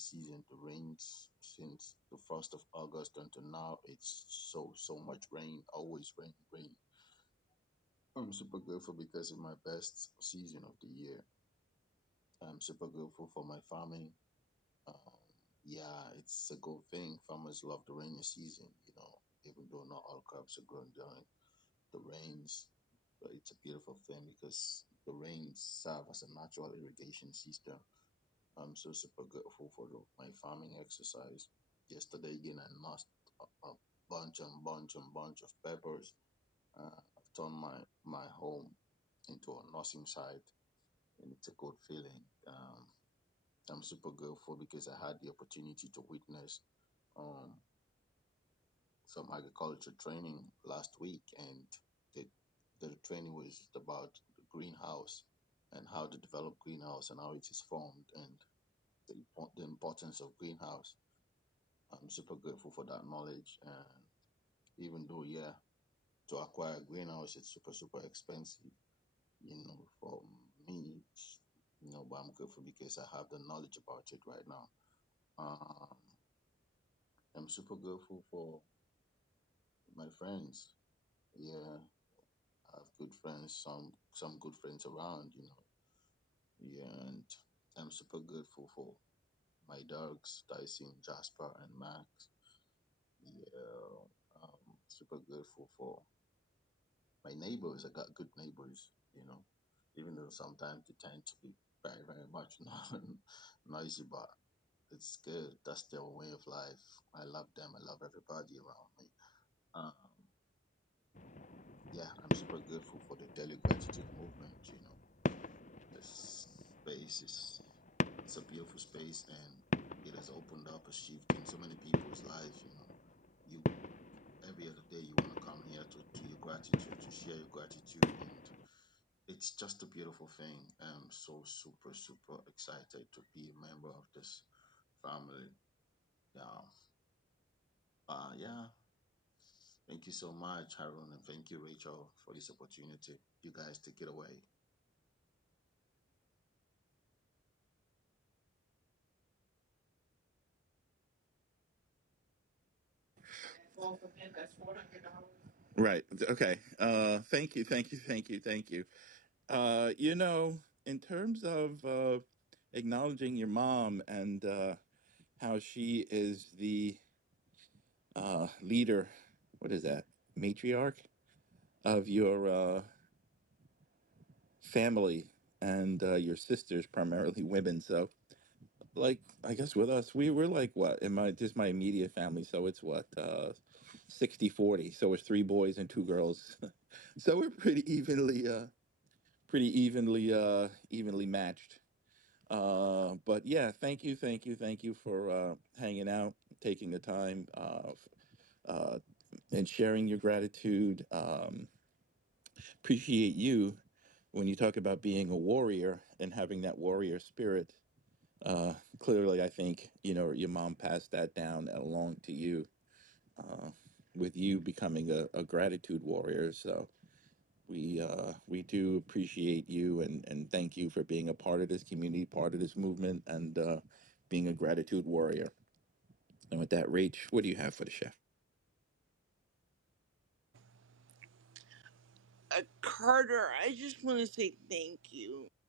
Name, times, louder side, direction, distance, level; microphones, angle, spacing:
voice 1, 0.0-7.2 8.1-11.2 12.4-14.1 14.9-15.3 15.6-21.2 21.9-22.7 23.2-27.8 28.6-31.5 31.9-33.0 33.4-33.8 34.1-36.1 36.7-37.1 37.3-38.8 39.2-40.4 41.2-42.9 43.6-46.6 47.2-47.6 49.1-51.8 52.1-52.3 52.8-54.1 54.4-55.2 55.7-58.4 59.1-60.9 61.9-64.1 64.8-65.6 66.3-68.7 69.4-71.4 71.8-74.7 75.4-76.2 77.3-78.6 79.9-80.7 81.3-81.9 82.6-85.6 86.6-87.4 87.8-89.0 89.6-92.6 93.2-96.0 97.2-99.4 99.9-101.6 101.8-104.3 104.9-109.4 109.7-110.3 111.8-115.0 115.3-115.4 115.9-117.8 118.2-119.6 120.0-122.9 123.5-123.7 124.4-129.0 129.3-135.6 136.3-136.9 138.1-138.7 139.4-144.5, left 2 dB, 25° left, 6.6 m, -50 dB
sound 1, 111.1-128.7, left 2 dB, 40° left, 2.9 m, -42 dB
voice 2, 153.2-155.3 155.7-159.2 159.5-160.6 160.9-162.2 162.7-164.8 165.4-167.0 168.2-169.3 169.6-170.0 170.4-170.9 171.8-172.9 174.6-175.3 175.6-178.1 179.0-188.7 189.5-191.7 192.5-196.3 196.6-198.0 198.6-199.0 199.5-201.7 202.6-203.8 204.3-207.7 208.4-212.7 213.0-213.1 213.4-213.7 214.1-216.9 217.7-224.0 224.3-225.5 226.5-228.1, right 3 dB, 40° right, 0.7 m, -34 dB
voice 3, 232.5-235.5, right 6 dB, 80° right, 0.5 m, -34 dB
head